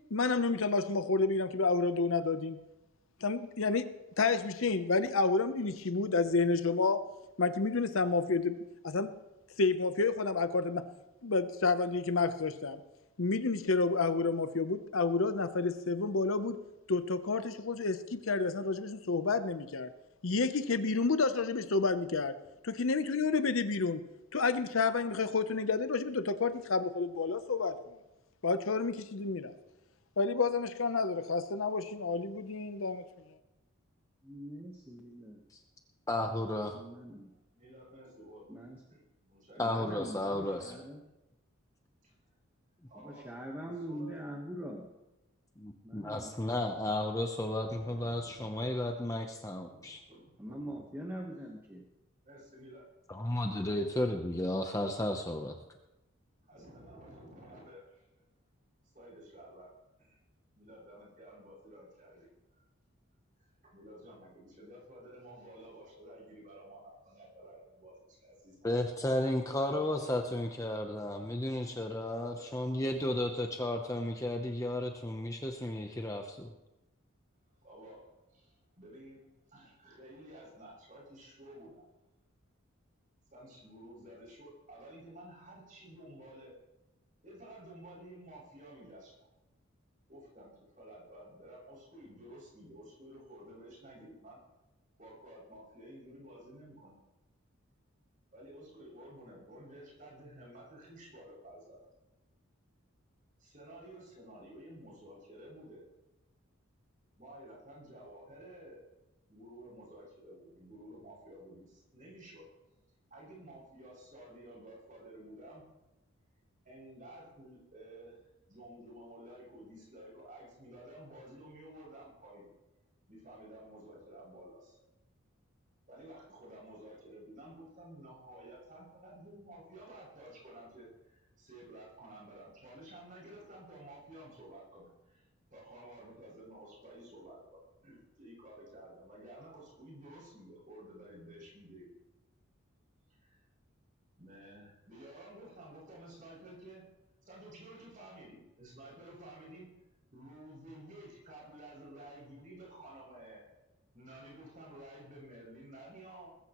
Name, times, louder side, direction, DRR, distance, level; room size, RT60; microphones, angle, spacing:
voice 1, 0.1-2.6 3.2-7.1 7.4-8.6 8.8-9.1 9.6-10.9 11.2-12.8 13.2-16.6 16.9-19.9 20.2-22.4 22.6-24.0 24.3-27.7 28.4-29.5 30.2-33.0, left 4 dB, 70° left, 11 dB, 0.8 m, -30 dB
voice 2, 34.2-35.4 36.7-37.3 38.5-38.8 39.6-41.0 42.9-44.9 45.8-46.5 50.4-51.8, equal, 10° right, -1 dB, 1.2 m, -43 dB
voice 3, 36.1-36.7 39.6-40.7 45.6-50.0 53.1-55.5 68.6-76.5, left 1 dB, 15° left, 3 dB, 0.7 m, -33 dB
voice 4, 37.2-38.6 38.9-40.8 42.0-42.1 42.9-44.2 46.9-47.3 47.6-48.8 49.7-51.0 52.2-52.9 54.7-55.1 56.4-58.1 58.9-59.7 60.0-60.2 60.5-62.3 62.6-62.7 63.6-68.7 69.7-70.3 72.1-72.5 77.6-79.2 79.5-81.9 83.3-86.6 87.2-89.3 90.1-94.4 95.0-97.0 98.3-101.8 103.4-105.9 107.2-108.8 109.3-112.4 113.1-115.6 116.6-122.5 123.1-124.8 125.9-141.9 143.2-143.4 144.2-146.8 147.2-149.7 150.1-153.4 153.9-156.3, right 1 dB, 40° right, -4 dB, 6.5 m, -52 dB
21.0 x 14.0 x 3.1 m, 0.99 s
head